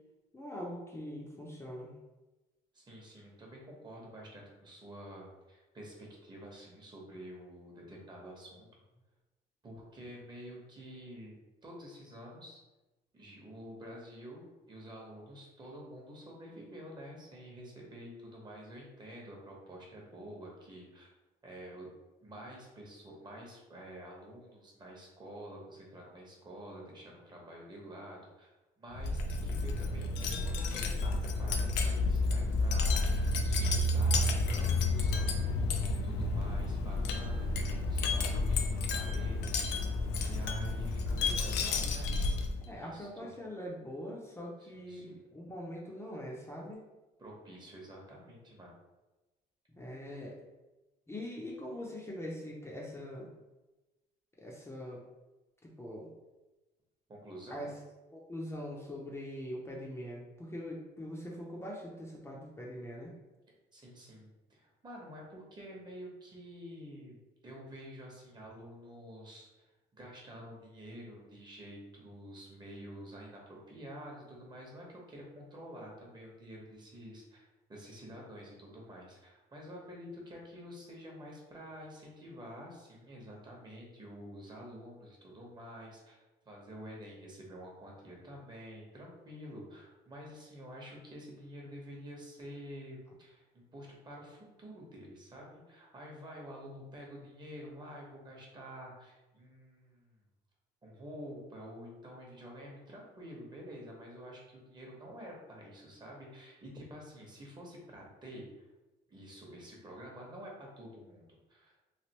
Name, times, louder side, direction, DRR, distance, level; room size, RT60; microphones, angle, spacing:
voice 1, 0.3-1.9 42.6-46.8 49.7-50.4 51.1-53.3 54.4-55.0 55.6-56.1 57.5-57.7 58.1-63.1, equal, 15° left, -4 dB, 0.6 m, -42 dB
voice 2, 2.7-8.7 9.6-11.3 11.6-12.6 13.1-21.1 21.4-21.9 22.2-28.5 28.8-39.8 40.2-42.1 42.8-43.3 44.6-45.2 47.2-48.8 57.1-57.7 63.7-69.7 69.9-100.2 100.8-108.6 109.1-111.8, equal, 25° right, -2 dB, 0.9 m, -49 dB
Wind chime, 28.9-42.7, left 2 dB, 85° left, 0.5 m, -31 dB
3.2 x 2.4 x 2.9 m, 1.1 s
cardioid pair, 110°, 17 cm